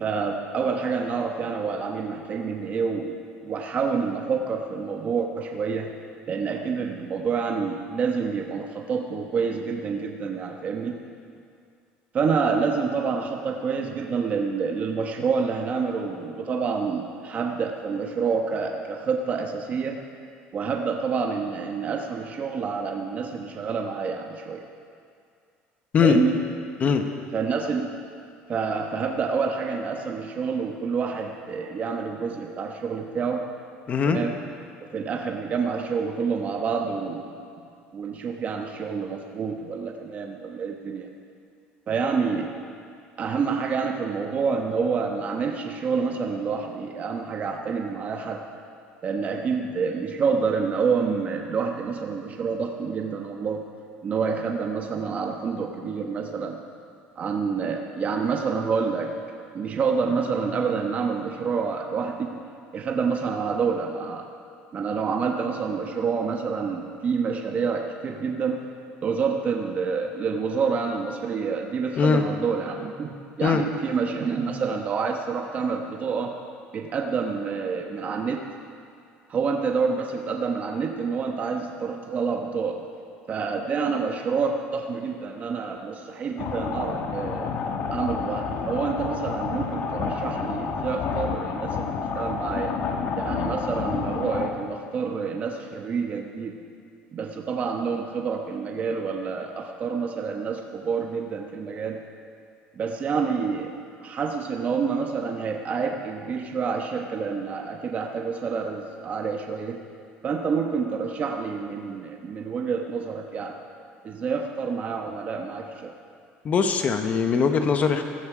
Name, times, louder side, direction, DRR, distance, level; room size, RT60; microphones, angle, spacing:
voice 1, 0.0-5.9 6.3-11.0 12.1-20.0 20.5-24.7 26.0-26.4 27.3-27.9 28.5-33.4 34.0-34.4 34.8-41.1 41.9-42.5 43.2-48.4 49.0-53.6 54.0-56.6 57.2-59.1 59.5-62.4 62.7-64.3 64.7-68.6 69.0-76.4 76.7-78.4 79.3-82.8 83.3-87.5 87.9-92.8 93.1-96.6 97.1-102.0 102.7-103.7 104.0-109.8 110.2-113.6 114.0-115.9, right 5 dB, 35° right, 2 dB, 1.1 m, -28 dB
voice 2, 33.9-34.2 72.0-72.2 73.4-73.6 116.4-118.0, left 6 dB, 35° left, 6 dB, 1.0 m, -21 dB
sound 1, 86.4-94.5, left 5 dB, 55° left, 1.5 m, -29 dB
16.0 x 13.5 x 5.0 m, 2.3 s
cardioid pair, 130°, 4 cm